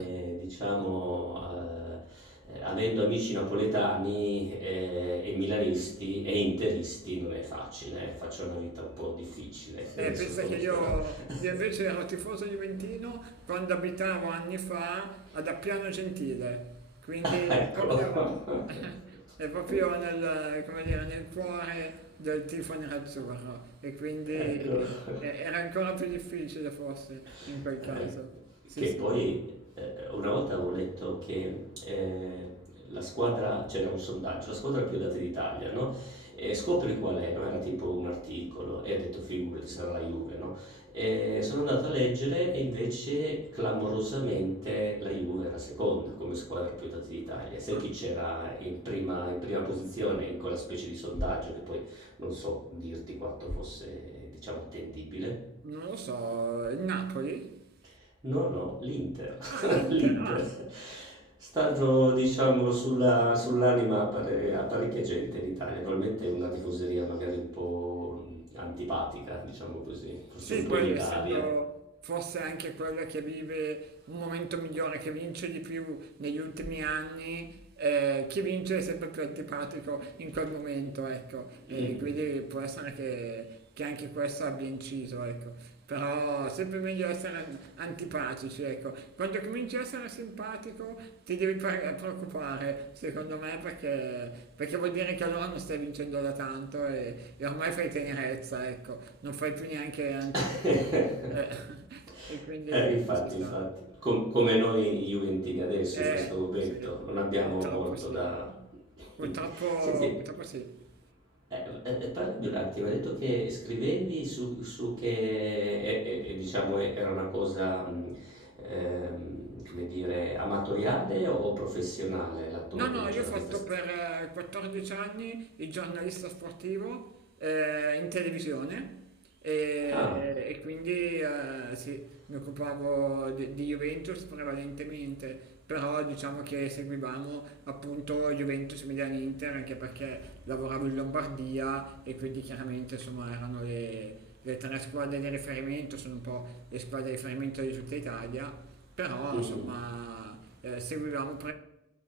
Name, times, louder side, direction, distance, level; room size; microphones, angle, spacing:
voice 1, 0.0-11.4 17.2-18.7 19.7-19.8 20.9-21.0 24.3-25.3 27.3-28.1 28.8-29.4 29.8-32.5 32.8-55.4 58.2-61.2 61.5-71.4 81.7-82.1 100.3-101.4 102.1-102.4 102.7-103.7 104.0-108.4 109.0-110.1 111.5-123.4 129.9-130.2 149.3-149.7, right 1 dB, 20° right, 0.8 m, -31 dB
voice 2, 10.0-11.1 11.4-18.2 18.7-19.0 19.4-28.3 28.7-29.1 47.7-47.8 55.6-57.6 59.5-60.4 70.4-71.7 72.0-100.4 100.7-100.8 101.3-103.6 105.9-106.4 106.7-106.9 107.4-108.6 109.2-110.8 119.7-119.8 122.7-129.0 129.4-151.5, right 4 dB, 50° right, 0.3 m, -34 dB
3.3 x 2.1 x 3.6 m
head